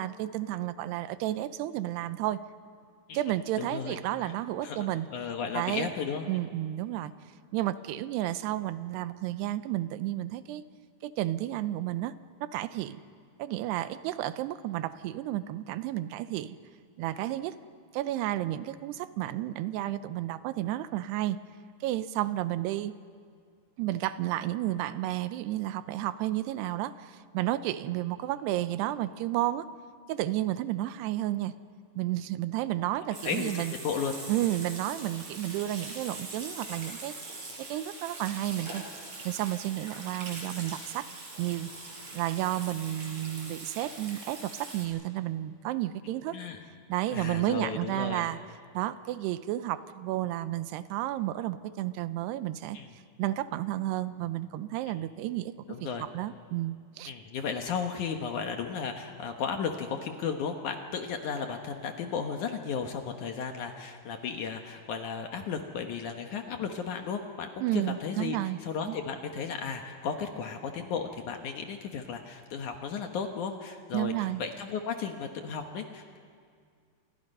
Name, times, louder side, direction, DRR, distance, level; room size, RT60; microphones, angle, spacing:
voice 1, 0.0-2.4 3.1-5.1 5.5-5.9 6.3-7.1 7.5-10.6 11.0-12.1 12.4-13.0 13.4-16.6 17.0-17.5 17.9-21.4 21.8-22.9 23.8-29.7 30.1-31.5 32.0-33.7 34.3-37.1 37.6-38.8 39.2-41.1 41.4-41.7 42.1-46.4 46.9-48.4 48.7-52.8 53.2-55.5 55.8-57.1 67.6-68.6 68.9-69.0 73.9-74.4, right 14 dB, 85° right, 13 dB, 2.9 m, -32 dB
voice 2, 3.6-4.3 4.6-4.9 5.1-6.3 33.2-34.1 46.3-46.6 47.1-48.3 52.7-52.9 54.9-55.0 55.7-56.1 57.1-68.4 68.6-74.1 74.4-76.2, left 6 dB, 65° left, 4 dB, 2.2 m, -34 dB
Water tap faucet / Sink (filling or washing), 33.1-44.8, right 2 dB, 40° right, 6.2 m, -42 dB
29.5 x 27.5 x 5.5 m, 2.1 s
omnidirectional pair, 4.7 m